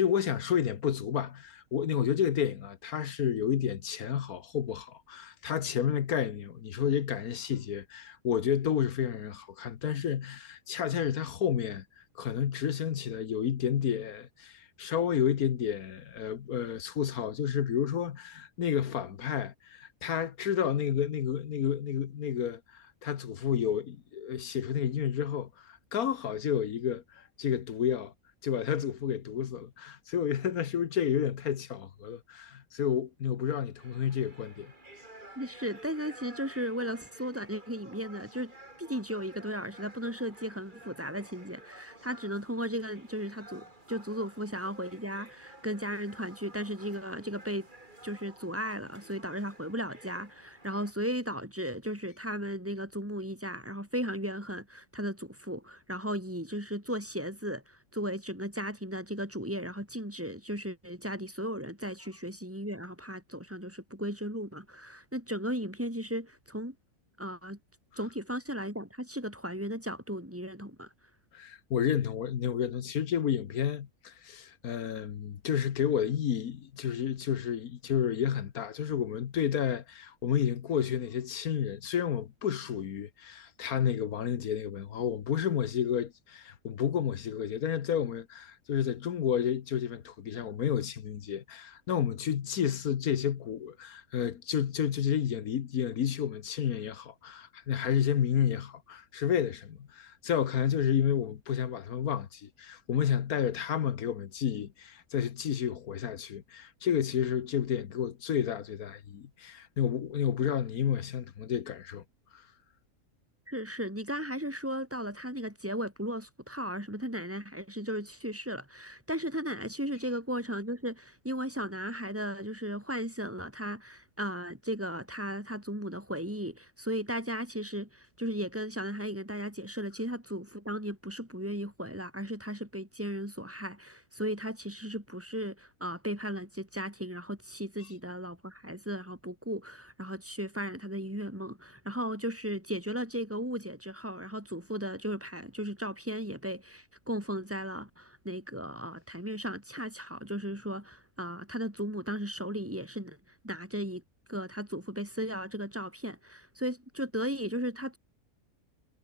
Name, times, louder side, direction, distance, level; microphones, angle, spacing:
voice 1, 0.0-11.8 12.1-28.1 28.4-34.7 71.3-112.0 112.3-112.4, left 9 dB, 85° left, 1.6 m, -31 dB
sound 1, 33.8-50.9, right 2 dB, 35° right, 4.5 m, -53 dB
voice 2, 35.4-38.5 38.8-47.7 48.0-66.7 67.2-67.6 68.0-70.9 113.5-153.2 153.4-154.0 154.3-158.0, equal, 10° right, 3.9 m, -36 dB
omnidirectional pair, 1.5 m